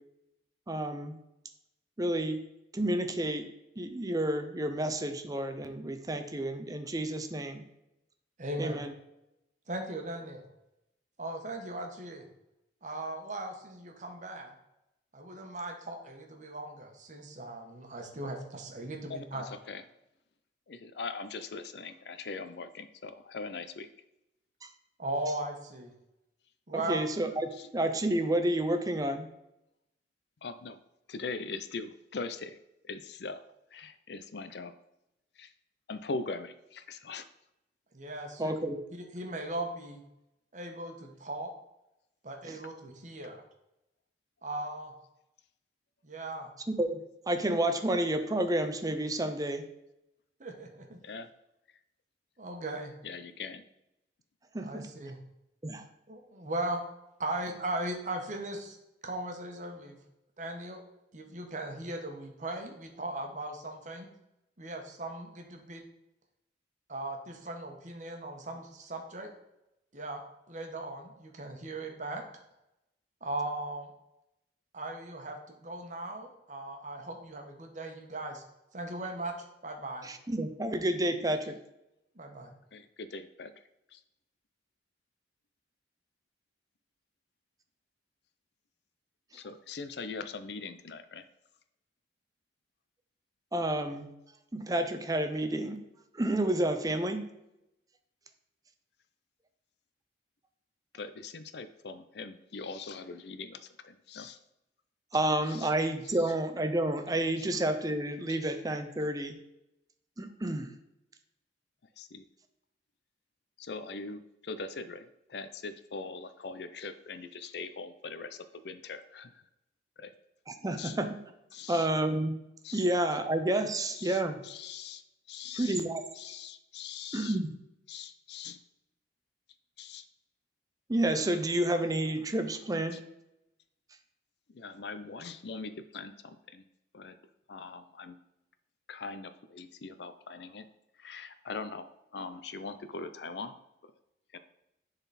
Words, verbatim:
um, really communicate your your message, Lord, and we thank you in, in Jesus' name. Amen. Amen. Thank you, Daniel. Oh, thank you, Ajay. Uh, well, since you come back, I wouldn't mind talk a little bit longer since um, I still have just a little bit. That's okay. I, I'm just listening. Actually, I'm working, so have a nice week. Oh, I see. Well, okay, so Archie, what are you working on? Oh no, today is still Thursday. It's uh, it's my job. I'm programming. So. Yeah, so okay. he, he may not be able to talk, but able to hear. Uh, yeah. So I can watch one of your programs maybe someday. Yeah. Okay. Yeah, you can. I see. Well, I I I finished conversation with Daniel. If you can hear the replay, we talk about something. We have some little bit uh, different opinion on some subject. Yeah, later on you can hear it back. Um, I will have to go now. Uh, I hope you have a good day, you guys. Thank you very much. Bye bye. Have a good day, Patrick. Bye bye. Okay, good day, Patrick. So it seems like you have some meeting tonight, right? Um, Patrick had a meeting with our family. But it seems like from him, you also have a meeting or something, no? Um, I don't, I don't. I just have to leave at nine thirty. I see. So are you, so that's it, right? That's it for like all your trip and you just stay home for the rest of the winter, right? um, yeah, I guess, yeah, pretty much. Yeah, so do you have any trips planned? Yeah, my wife wants me to plan something, but um, I'm kind of lazy about planning it. I don't know. Um, she wants to go to Taiwan, but yeah.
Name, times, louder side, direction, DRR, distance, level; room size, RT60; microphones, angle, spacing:
voice 1, 0.7-1.2 2.0-2.4 2.7-3.4 3.8-7.6 8.6-8.9 24.6-24.7 26.7-29.3 38.4-38.8 42.5-42.6 46.8-47.0 47.3-49.6 54.5-54.9 55.6-55.8 80.0-81.6 93.5-94.1 94.5-95.8 96.1-97.2 105.1-109.3 110.2-110.7 120.5-121.2 121.7-122.4 122.7-124.4 125.5-126.0 127.1-127.5 130.9-133.0, right 1 dB, 20° right, 7 dB, 0.7 m, -30 dB
voice 2, 8.4-8.8 9.7-10.4 11.2-12.2 12.8-14.5 15.1-19.5 25.0-25.9 26.7-27.0 37.9-38.5 38.9-40.0 40.5-41.5 42.2-43.4 44.4-44.9 46.0-46.5 50.4-51.0 52.4-52.9 54.5-55.2 56.1-56.8 57.2-58.8 59.0-60.0 60.4-60.8 61.1-64.1 64.6-65.8 66.9-69.3 69.9-70.2 70.5-72.2 73.2-73.9 74.7-78.4 78.7-79.3 79.6-80.1 82.1-82.5, right 2 dB, 45° right, 3 dB, 1.2 m, -38 dB
voice 3, 19.1-19.8 20.7-23.9 27.6-27.7 30.4-30.8 31.1-32.6 32.9-33.4 33.7-34.7 35.4-35.5 35.9-37.3 51.0-51.3 53.0-53.6 82.7-83.5 83.9-84.0 89.3-91.2 100.9-104.4 105.5-105.7 107.4-107.5 108.3-108.4 112.0-112.2 113.6-119.3 120.0-120.1 120.8-121.0 121.5-121.9 122.6-122.8 123.8-125.0 125.3-125.8 126.2-127.4 127.9-128.6 129.8-130.0 132.9-133.0 134.5-136.6 136.9-137.1 137.5-138.2 138.9-140.7 141.0-141.9 142.1-143.6 144.3-144.4, left 4 dB, 65° left, 11 dB, 0.5 m, -41 dB
10.0 x 4.1 x 4.2 m, 0.88 s
head